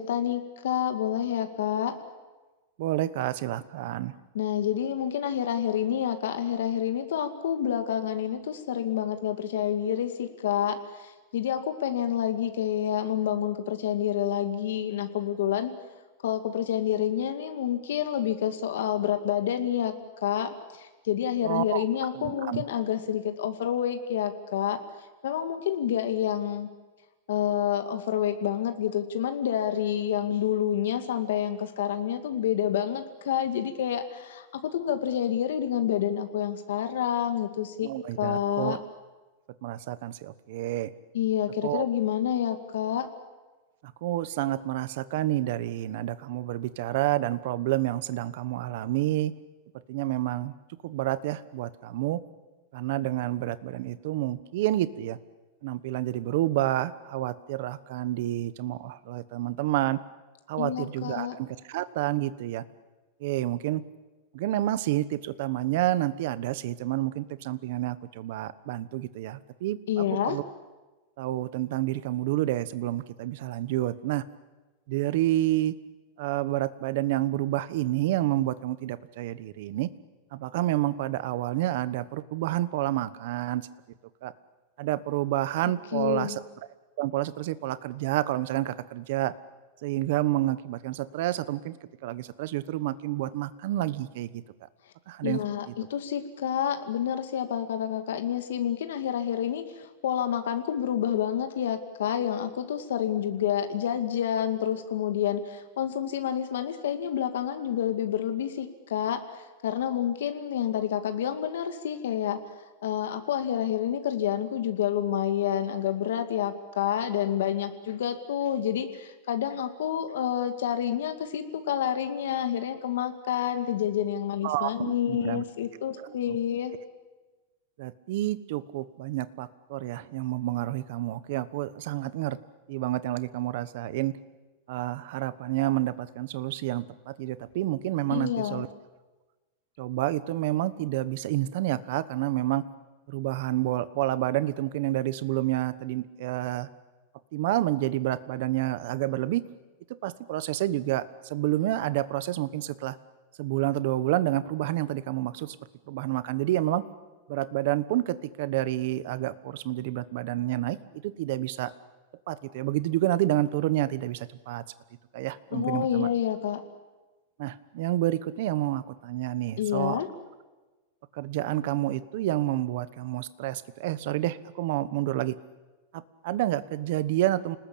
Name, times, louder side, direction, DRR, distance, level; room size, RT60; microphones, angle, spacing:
voice 1, 0.0-2.0 4.3-15.7 16.2-19.9 20.2-24.8 25.2-26.7 27.3-37.9 38.2-38.8 41.1-43.1 60.6-61.4 69.9-70.4 85.9-86.4 95.2-112.4 112.8-126.7 138.1-138.7 165.5-166.6 169.6-170.1, left 10 dB, 90° left, 7 dB, 2.1 m, -28 dB
voice 2, 2.8-4.1 21.4-21.8 22.1-22.6 37.8-38.8 39.6-40.9 41.6-41.8 43.8-49.3 49.9-50.5 50.8-52.2 52.7-55.2 55.6-60.0 60.5-62.6 63.2-63.8 64.3-70.4 71.2-74.2 74.9-75.7 76.2-79.9 80.3-83.6 84.2-84.3 84.8-86.4 87.0-89.3 89.8-91.8 92.0-94.4 95.1-95.4 95.7-95.8 124.4-125.4 125.9-126.4 127.8-132.4 132.7-134.1 134.7-138.7 139.8-142.6 143.1-146.7 147.3-149.4 150.0-153.0 153.4-155.6 155.9-156.8 157.3-160.8 161.0-161.7 162.3-164.6 165.1-166.1 167.4-170.0 171.1-175.3 175.9-177.6, right 15 dB, 55° right, 16 dB, 1.1 m, -29 dB
29.0 x 20.0 x 8.7 m, 1.2 s
supercardioid pair, 170°, 0 cm